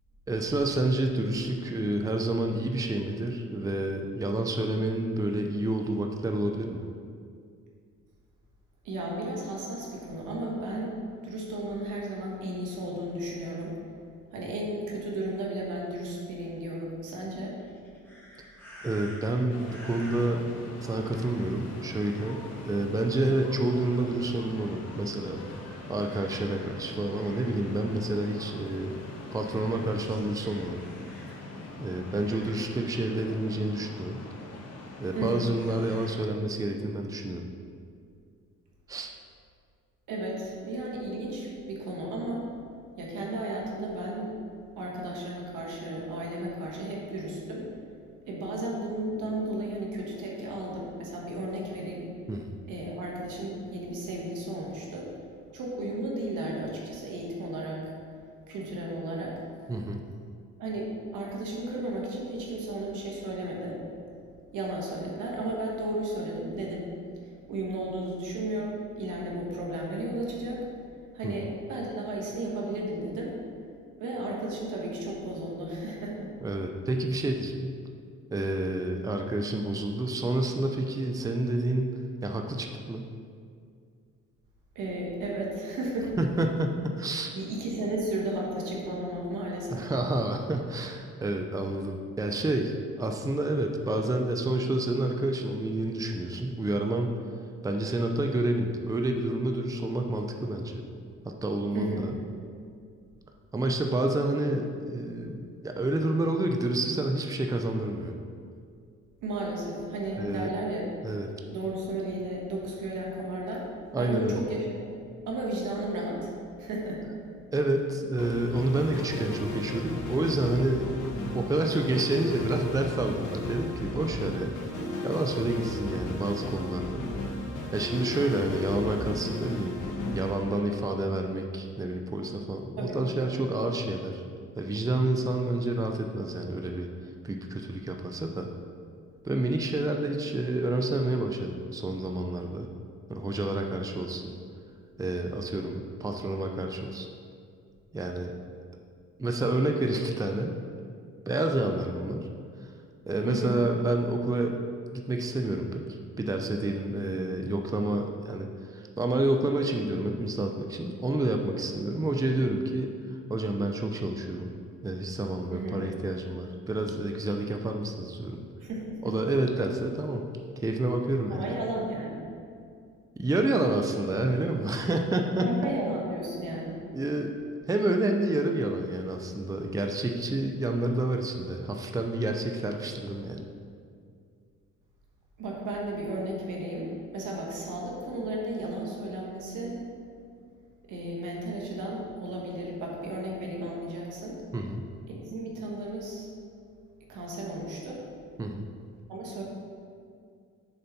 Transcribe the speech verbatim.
Esra, sence dürüstlük e, her zaman iyi bir şey midir? Ve yalan söylemenin böyle iyi olduğu vakitler olabilir mi? Ya biraz hassas bir konu ama ben dürüst olmanın her zaman en iyisi olduğunu düşünüyorum. Hani en kötü durumda bile ben dürüst biriyim diyorum. Sence? E, ben bu konuda sana katılmıyorum. Şöyle, e, bence evet çoğu durumda dürüst olunmalı. Mesela arkadaşlarına karşı falan ama ne bileyim ben mesela hiç e, patronuma karşı falan dürüst olmadım. E, bence o dürüstlükle bir şey elde edilmeyeceğini düşünüyorum. E, Hı hı. bazı durumlarda yalan söylenmesi gerektiğini ben düşünüyorum. Evet, yani ilginç bir konu ama ya kendi hayatımda ben arkadaşlarıma karşı, aileme karşı hep dürüstüm. E bazen bundan dolayı hani kötü tepki aldım. Mesela bir örnek vereyim. Hı E, arkadaşımın yeni bir sevgilisi olmuştu. Çok uyumlu değillerdi açıkçası eğitim olarak, kültürel olarak. hı. Hı. Hani arkadaşımı kırmamak için hiç kimse ona bir şey söylemedi. Yalan söylediler ama ben doğruyu söyledim. Dedim uyumlu olduğunuzu düşünmüyorum. İleride bu problemlere yol açacak. Hı hı. Hani belki daha iyisini yapabilirdim dedim. Ve arkadaşım tabii ki çok bozuldu. Evet. Peki bir şey diyeceğim. Ee, arkadaşın bozuldu. Sonrasında peki senin dediğin ya haklı çıktık mı? Ee, evet. Bir iki sene sürdü haklı çıkmam ama maalesef. Evet, anladım. Ya şey aslında evet bazen de sonuçta o senin arkadaşın onun iyiliğini düşünüyorsun. Uyarman bence senin hatta görevin. Öyle bir durumda dürüst olmak mantıklı bence. Hatta Hı olunmalı hı. da. Ama işte bazen hani e, ya öyle durumlar oluyor ki dürüstlük sana hiçbir şey kazandırmıyor. Maalesef. Hani Ee, derler ya evet. doğru söyleyeni dokuz köyden kovarlar. Ben Aynen bunu çok öyle. yaşadım. Ama vicdanım rahat. Evet, e, onu ben de küçükken çok yaşıyordum. O yüzden hani o kadar çok yaşayınca biraz ders aldım ben. Dedim ki boş ver ya. Yalan söyle gitsin yani bazı konularda. Ya şimdi şöyle hani yalandan kastım ne bileyim. Yalandan ifade vermek, ne bileyim polise falan. O Tabii. tarz şeyler çok ağır şeyler. Ya vicdan insan bence rahat etmez yani öyle bir büyük bir kötülük yaparsa da. Böyle minik şeylerle hiç e, önemsememeye başladım son zamanlarda. Böyle hocalara karşı olsun. E, atıyorum patronuma karşı olsun. Yani mesela örnek vereyim bir tane. Beyaz yalanlar bunlar. Ee, Hı hı. mesela ben okula gitmek istemiyorum pek. Bir derse diyelim ee, yoklama yani normal yoklama için gidiyorum hepimizi dağıtmak için. Onu da yapmak istemiyorum. Hocaya diyorum ki hocam ben çok çalışıyorum. Ee, hiç zamanım Hı yok. hı. Para ihtiyacım var. Biraz e, güzellik yapar mısınız diyorum. O da evet derse tamam. Keyfime bakıyorum Ama yani. yalan yani. Yarı yalan aslında ya biliyor musun? Yarı yalan diyorsun yani. Ee, Hem öyle hem de yarım yalan yani aslında. Gerçekçi yanları da var içinde. Hafiften bir gerçek serpiştirdim yani. Bak ben de bir örnek vereyim. Mesela bak sağlık konularında yalan söylenmesi e, mental açıdan olabilir. Bak bir örnek vereyim anlayacaksın. Hı hı. E, bizim bir tanıdığımız kanser olmuştu. Hı hı. Ama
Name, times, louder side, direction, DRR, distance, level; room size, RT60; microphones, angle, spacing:
voice 1, 0.3-6.9 18.8-20.4 20.8-25.4 25.9-28.9 29.3-30.8 31.8-34.2 35.0-37.4 38.9-39.1 52.3-52.6 59.7-60.0 71.2-71.4 76.4-77.8 78.3-83.1 86.2-87.3 89.7-97.1 97.6-100.9 101.3-102.1 103.5-108.1 110.2-110.5 111.0-111.3 113.9-114.4 117.5-120.9 121.3-124.5 125.0-127.1 127.7-134.2 134.6-136.9 137.2-138.5 139.2-142.7 143.1-144.3 145.0-147.1 147.9-148.3 149.2-150.6 151.3-152.2 152.6-152.7 153.1-154.6 154.9-155.9 156.2-164.5 164.8-168.4 169.0-170.3 170.6-171.4 173.2-175.5 176.9-177.3 177.7-183.4 194.5-194.8 198.4-198.7, right 2 dB, 10° right, 4 dB, 0.5 m, -29 dB
voice 2, 8.8-13.8 14.3-17.5 35.1-35.5 40.1-42.5 43.0-44.3 44.8-47.7 48.3-52.0 52.7-55.1 55.5-57.9 58.5-59.4 60.6-63.8 64.5-66.9 67.5-70.6 71.1-73.3 74.0-76.3 84.7-86.1 87.3-89.9 101.7-102.1 109.2-110.8 111.5-113.7 113.9-115.0 115.3-116.3 116.6-117.0 132.8-133.3 153.2-153.6 165.5-165.8 168.6-169.2 171.3-172.2 175.4-176.8 185.4-189.8 190.8-194.4 195.1-196.3 197.1-198.0 199.1-199.4, right 1 dB, 85° right, -2 dB, 1.5 m, -34 dB
sound 1, 17.6-20.5 21.1-21.6 21.9-22.6 23.8-24.3 24.8-25.0 26.0-27.7 28.1-28.2 29.1-31.6 32.0-32.9 33.7-34.0 35.5-36.2, equal, 5° left, 1.9 m, -51 dB
sound 2, 19.5-36.1, left 2 dB, 55° left, 1.2 m, -42 dB
sound 3, 118.2-131.1, left 2 dB, 80° left, 1.2 m, -35 dB
6.9 x 4.3 x 5.4 m, 2.3 s
cardioid pair, 90°, 30 cm